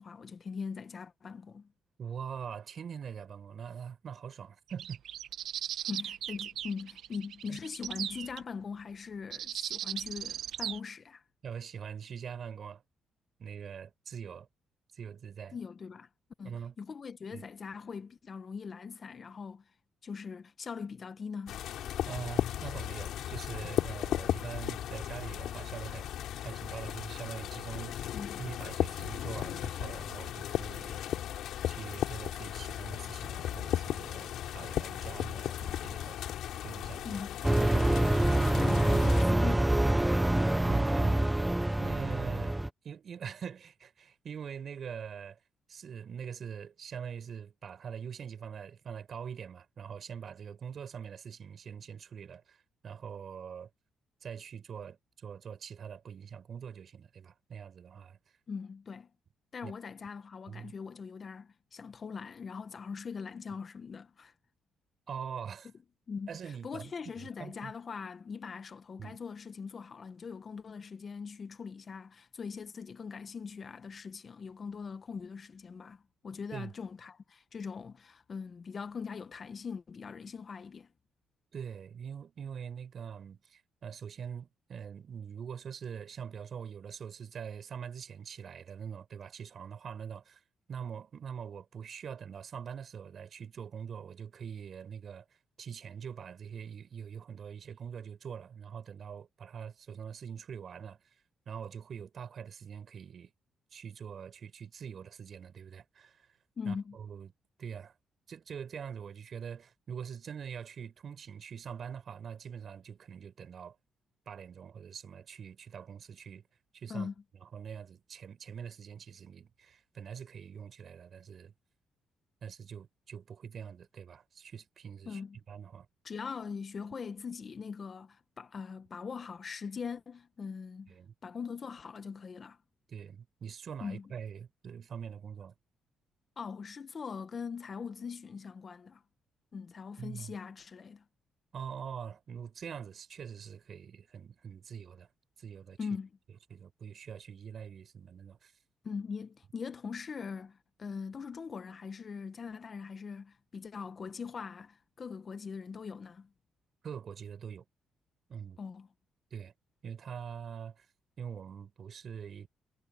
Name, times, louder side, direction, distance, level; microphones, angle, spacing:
voice 1, 0.0-1.7 5.8-11.2 15.5-16.1 16.4-19.7 20.0-21.6 28.1-28.4 37.0-37.4 38.4-39.8 58.5-59.1 59.5-64.3 66.1-80.9 106.6-107.0 116.9-117.1 125.1-125.4 126.0-130.9 131.2-132.6 133.8-134.0 136.4-139.0 139.5-141.0 145.8-146.1 148.8-156.3 158.6-158.9, left 5 dB, 40° left, 1.4 m, -41 dB
voice 2, 2.0-5.0 7.5-7.6 11.4-12.8 13.4-14.5 14.9-15.6 16.4-16.8 17.3-17.4 22.1-26.0 26.4-31.0 31.7-36.2 36.6-37.2 38.4-38.6 40.7-41.3 41.8-45.4 45.7-53.7 54.2-58.2 59.6-59.7 60.5-60.7 65.1-65.7 66.3-66.9 67.2-67.7 69.0-69.2 76.5-76.7 81.5-90.4 90.7-95.3 95.6-101.0 101.5-103.3 103.7-106.3 106.7-107.3 107.6-107.9 108.3-113.8 114.3-116.5 116.7-117.1 117.4-121.5 122.4-125.2 125.5-125.9 130.9-131.1 132.9-135.5 140.0-140.3 141.5-145.1 145.4-145.8 146.5-148.5 156.8-157.7 158.3-158.6 159.3-159.5 159.8-160.9 161.2-162.5, right 7 dB, 55° right, 7.2 m, -43 dB
sound 1, 4.7-8.4 9.3-10.8, right 10 dB, 75° right, 1.6 m, -38 dB
sound 2, 21.5-39.2, left 11 dB, 80° left, 3.1 m, -36 dB
sound 3, 37.4-42.7, right 1 dB, 10° right, 0.7 m, -26 dB
cardioid pair, 90°, 0 cm